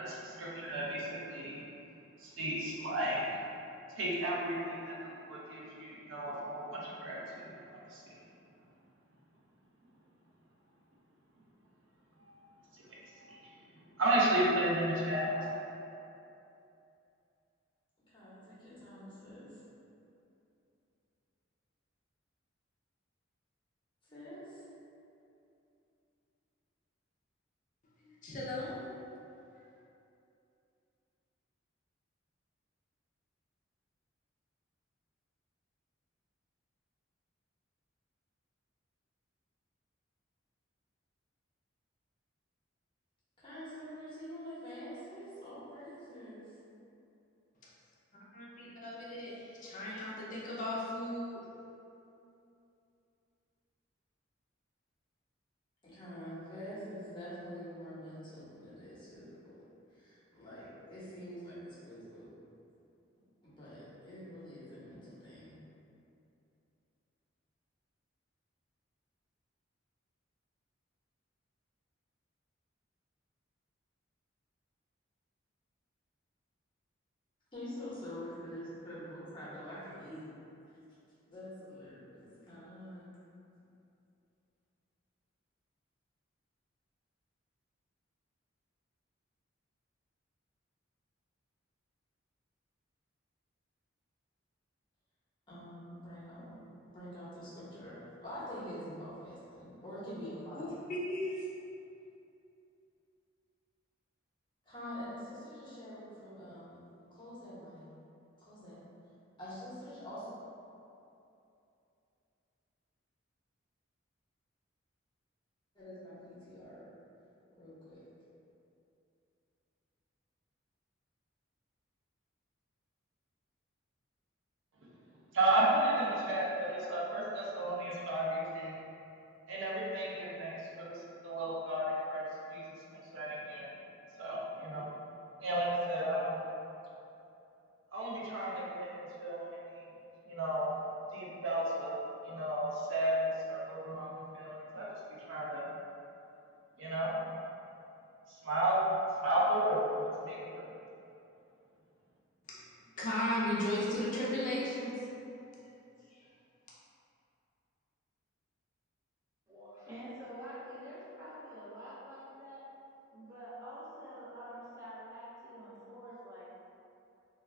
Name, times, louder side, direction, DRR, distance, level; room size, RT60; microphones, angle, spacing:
voice 1, 0.0-1.6 2.2-3.2 4.0-7.2 7.7-8.0 12.3-12.4 13.2-13.4 14.0-15.6 125.3-128.8 129.5-132.2 132.5-132.7 133.1-133.6 134.2-134.9 135.4-136.4 137.9-139.8 140.3-140.7 141.1-142.0 142.2-144.9 145.3-145.7 146.8-147.2 148.3-148.8 149.2-150.7, right 1 dB, 75° right, -5 dB, 0.5 m, -33 dB
voice 2, 18.1-19.6 24.0-24.6 43.4-46.5 55.8-59.6 59.9-62.3 63.4-65.6 77.5-80.3 81.3-83.2 95.5-96.6 96.8-100.6 104.6-106.8 107.1-107.9 108.4-108.8 109.4-110.3 115.7-116.8 117.6-118.0, equal, 25° left, -11 dB, 0.9 m, -46 dB
voice 3, 28.2-29.2 48.3-51.4 100.5-101.4 152.5-152.6 153.0-155.4, left 1 dB, 40° left, -7 dB, 0.5 m, -36 dB
voice 4, 159.5-162.6 163.1-166.6, equal, 15° right, -9 dB, 0.5 m, -47 dB
2.3 x 2.3 x 3.2 m, 2.7 s
head